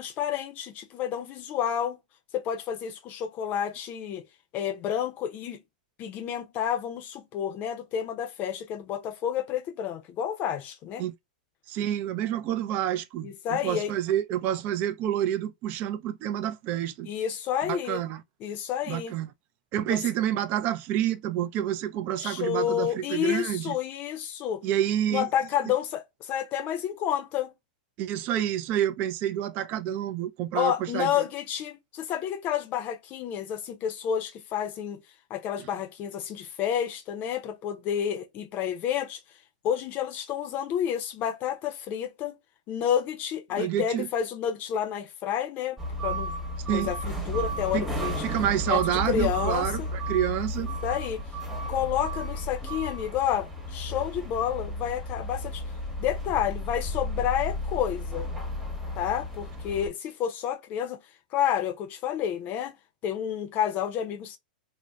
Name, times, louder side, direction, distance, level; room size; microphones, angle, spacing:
voice 1, 0.0-2.0 2.3-4.3 4.5-5.6 6.0-11.0 13.2-13.9 17.0-18.0 18.4-19.1 19.9-20.0 22.2-24.6 25.1-27.5 30.5-35.0 35.3-39.2 39.6-42.4 42.7-45.8 46.0-46.3 46.7-48.2 48.7-49.9 50.8-51.2 51.7-55.6 56.0-58.3 59.0-61.0 61.3-62.7 63.0-64.4, left 9 dB, 35° left, 0.5 m, -30 dB
voice 2, 11.7-17.1 17.6-18.2 18.9-19.3 19.7-23.7 24.6-25.3 28.0-31.1 43.5-44.1 46.7-46.9 47.7-47.9 48.2-50.7, right 11 dB, 40° right, 0.3 m, -28 dB
sound 1, 45.8-59.9, equal, 5° right, 0.9 m, -33 dB
2.6 x 2.1 x 2.2 m
hypercardioid pair, 115°, 5 cm